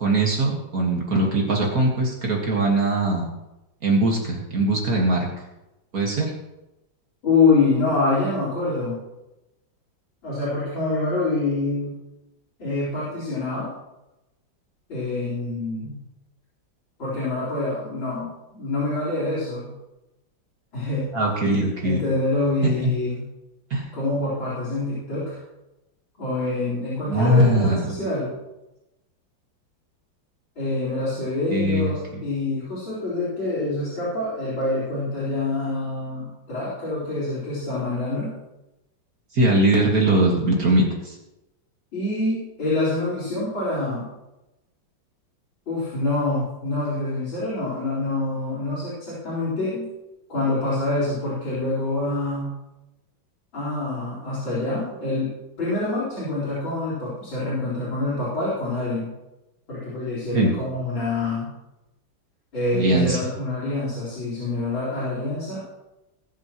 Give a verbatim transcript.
con eso, con, con lo que le pasó a Conquest, creo que van a En Busca, En Busca de Mark. ¿Puede ser? Uy, no, ahí ya no me acuerdo. O sea, porque como yo me lo vi eh, particionado, en- porque no me la podía, no, no me iba a leer eso. Ah, ok, ok. Entonces lo vi como por partes en TikTok o en, en cualquier red, red Ah, social. Eh, me la estoy ok, viendo ok. y justo después de que él se escapa, el baile cuenta ya Track, creo que es el que está Magnanor, Sí, al líder de los Viltrumitas. y él hace una misión para... Uf, no, no, si te soy sincero, no, no, no, no sé exactamente cuándo pasa eso, porque luego va a, hasta allá. El primero Mark se encuentra con el papá, se reencuentra con el papá y con Allen, porque pues ya hicieron Sí, como una, eh, alianza. hicieron una alianza, sí, se unieron a la, a la alianza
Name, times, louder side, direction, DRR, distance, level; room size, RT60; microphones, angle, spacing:
voice 1, 0.0-3.3 3.8-5.3 5.9-6.3 21.1-22.0 22.6-22.9 23.7-23.8 27.1-27.9 31.5-32.2 39.3-41.1 60.3-60.5 62.7-63.2, right 1 dB, 50° right, -1 dB, 2.2 m, -21 dB
voice 2, 7.2-9.0 10.2-11.9 12.6-13.7 14.9-16.0 17.0-19.7 20.7-21.1 21.8-23.2 23.9-25.4 26.2-28.3 30.6-38.3 41.9-44.1 45.7-49.9 50.3-52.5 53.5-59.1 59.7-61.5 62.5-65.6, left 2 dB, 80° left, -10 dB, 5.4 m, -26 dB
21.0 x 7.3 x 3.1 m, 0.97 s
omnidirectional pair, 2.1 m